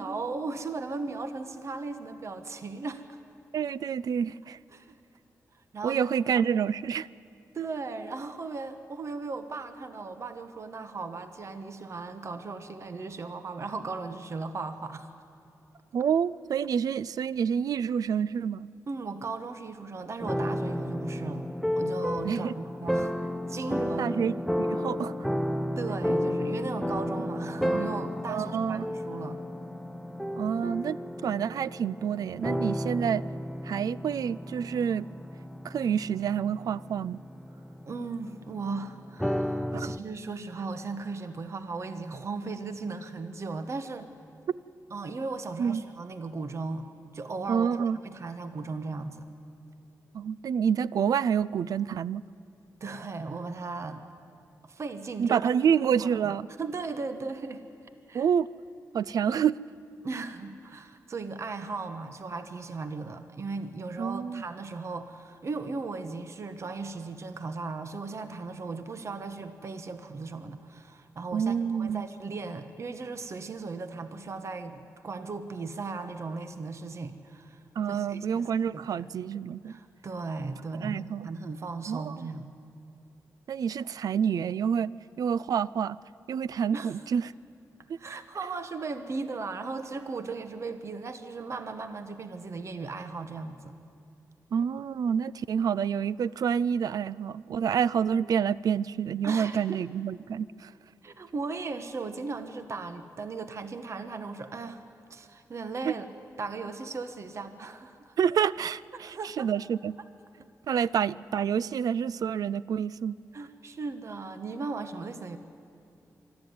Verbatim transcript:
我就把它们描成其他类型的表情，对对对，然后我也会干这种事。对，然后后面我后面被我爸看到了，我爸就说那好吧，既然你喜欢搞这种事情，那你就去学画画吧。然后高中就学了画画。哦，所以你是所以你是艺术生是吗？嗯，我高中是艺术生，但是我大学以后就不是了，我就转了金融。大学以后，对，就是因为那种高中嘛，我用大学去办的书了。哦，那转的还挺多的耶。那你现在还会就是课余时间还会画画吗？嗯，我其实说实话，我现在课余时间不会画画，我已经荒废这个技能很久了。但是，嗯，因为我小时候学嗯，到那个古筝，就偶尔我可能哦会弹一下古筝这样子。哦，那你在国外还有古筝弹吗？对，我把它费尽你把它周章运过去了。对对对，哦，好强。做一个爱好嘛，其实我还挺喜欢这个的，因为有时候哦弹的时候，因为因为我已经是专业实习证考下来了，所以我现在弹的时候我就不需要再去背一些谱子什么的，然后我现在就不会再哦去练，因为就是随心所欲的弹，不需要再关注比赛啊那种类型的事情，就啊，随不用关注心所欲。考级什么的，对对，然后爱好。弹得很放松这样。哦，那你是才女诶，又会又会画画，又会弹古筝。画画是被逼的啦，然后其实古筝也是被逼的，但是就是慢慢慢慢就变成自己的业余爱好这样子。哦，那挺好的，有一个专一的爱好。我的爱好都是变来变去的，一会儿干这个，一会儿干这个。我也是，我经常就是打的那个弹琴弹着弹着，我说哎呀，有点累了，打个游戏休息一下吧。是的，是的，看来打打游戏才是所有人的归宿。是的，你一般玩什么类型的游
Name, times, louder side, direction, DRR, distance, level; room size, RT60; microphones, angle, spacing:
voice 1, 0.0-3.2 4.7-5.0 5.7-6.1 7.5-15.1 18.9-21.4 21.8-23.1 23.5-24.2 25.8-29.4 37.8-44.1 44.9-46.9 47.1-47.8 48.0-49.3 52.8-54.0 54.6-55.4 56.0-57.6 58.1-58.3 60.0-78.5 78.7-79.1 79.6-82.5 86.7-87.0 88.0-93.7 99.2-99.8 101.0-104.8 105.1-106.0 106.4-108.2 108.9-109.5 110.7-110.9 113.3-115.4, right 4 dB, 45° right, 9 dB, 1.1 m, -37 dB
voice 2, 3.5-4.6 5.8-7.1 15.9-18.7 22.2-22.5 24.0-25.1 28.3-28.9 30.3-33.2 33.6-35.1 35.6-37.2 39.7-39.9 45.6-45.8 47.5-48.0 50.1-52.2 55.2-56.5 58.1-58.5 58.9-59.6 64.0-64.4 71.3-72.1 77.8-79.7 80.8-81.3 81.9-82.3 83.5-84.9 85.2-86.0 86.3-87.3 94.5-100.7 105.9-106.0 108.2-110.0 110.7-113.1, right 7 dB, 70° right, 19 dB, 0.4 m, -28 dB
sound 1, 20.2-40.0, equal, ahead, 0.6 m, -32 dB
24.5 x 12.5 x 9.4 m, 2.5 s
cardioid pair, 85°, 7 cm